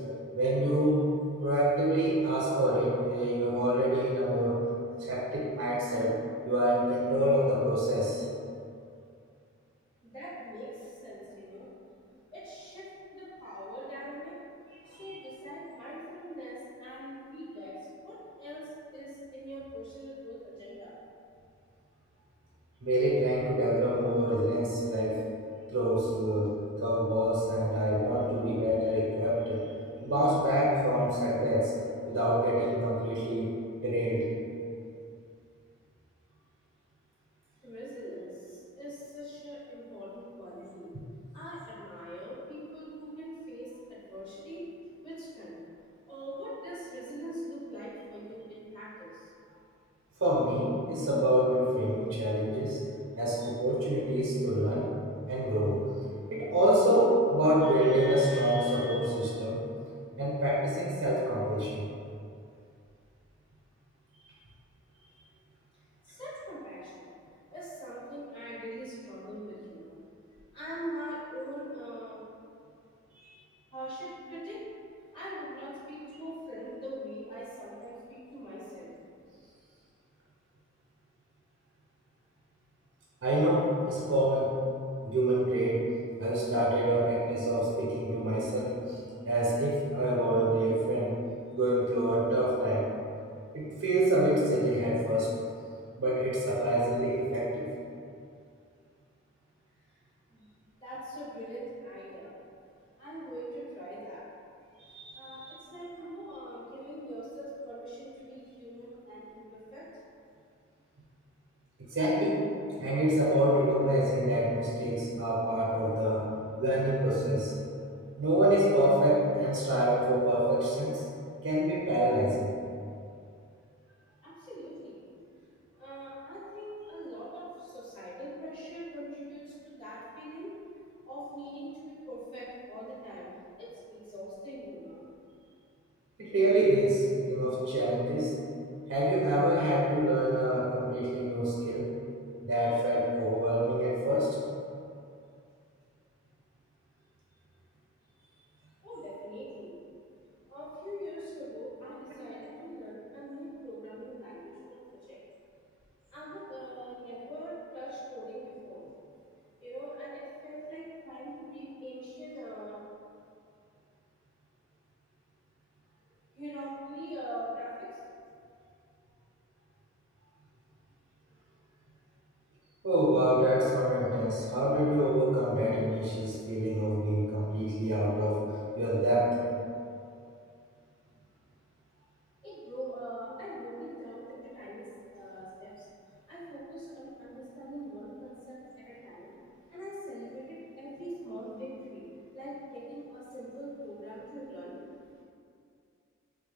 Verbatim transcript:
When you proactively ask for it, uh, you have already in a more skeptic mindset. You are in control of the process. That makes sense, you know. It shifts the power dynamic. So, beside mindfulness and feedbacks, what else is in your personal growth agenda? Really trying to develop more resilience life throws uh, curveballs, and I want to be better equipped to bounce back from setbacks without getting completely derailed. Resilience is such an important quality. I admire people who can face adversity with strength. Uh, what does resilience look like for you in practice? For me, it's about reframing challenges as opportunities to learn and grow. It also about building a strong support system and practicing self-compassion. Self compassion is something I really struggle with, you know. I'm my own uh, harshest critic. I would not speak to a friend the way I sometimes speak to myself. I know it's a common human trait. I've started a practice of speaking to myself as if I were a dear friend going through a tough time. It feels a bit silly at first, but it's surprisingly effective. That's a brilliant idea. I'm going to try that. Uh, it's like, you know, uh, giving yourself permission to be human and imperfect. Exactly. And it's about recognizing that mistakes are part of the learning process. No one is perfect, and striving for perfections can be paralyzing. Absolutely. Uh, I think a lot of societal pressure contributes to that feeling of needing to be perfect all the time. It's exhausting, you know. It really is. Speaking of challenges, have you ever had to learn a completely new skill that felt overwhelming at first? Oh, definitely. A few years ago, I decided to learn a new programming language for a project. I had uh, never touched coding before, you know, and it felt like trying to read ancient uh, hieroglyphy uh, graphics. Oh wow, that sounds intense. How did you overcome that initial feeling of being completely out of your depth? It bro- uh, I broke it down into tiny uh, steps. I focused on understanding one concept at a time, and I celebrated every small victory, like getting a simple program to run.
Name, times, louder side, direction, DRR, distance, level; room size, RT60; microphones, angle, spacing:
voice 1, 0.3-1.0 1.4-4.6 5.0-6.1 6.5-8.2 22.8-25.2 25.7-26.5 26.8-29.7 30.0-31.7 32.1-33.5 33.8-34.3 50.2-52.8 53.2-54.9 55.3-55.8 56.3-59.6 60.2-61.8 73.2-73.3 83.2-84.5 85.0-85.9 86.2-88.7 89.3-91.2 91.6-92.9 93.5-95.3 96.0-97.7 104.9-105.6 111.9-112.4 112.8-116.2 116.6-117.5 118.2-121.0 121.4-122.5 136.2-138.3 138.9-141.9 142.4-144.3 172.8-178.4 178.7-179.4, right 1 dB, 75° right, -6 dB, 0.5 m, -27 dB
voice 2, 10.0-11.7 12.1-14.3 14.8-20.9 37.6-40.9 41.3-44.7 45.0-45.6 46.1-49.3 66.0-67.1 67.5-70.0 70.5-72.2 73.7-74.6 75.1-78.9 99.9-100.0 100.3-100.4 100.8-102.3 103.0-104.2 105.1-105.4 105.7-109.8 124.2-125.0 125.7-130.5 131.0-133.3 133.6-135.0 148.3-148.4 148.8-149.7 150.5-155.2 156.1-158.8 159.6-162.8 166.3-168.0 182.4-185.9 186.3-189.3 189.7-192.0 192.3-194.8, equal, 25° left, -11 dB, 1.1 m, -43 dB
3.4 x 2.0 x 3.3 m, 2.4 s
head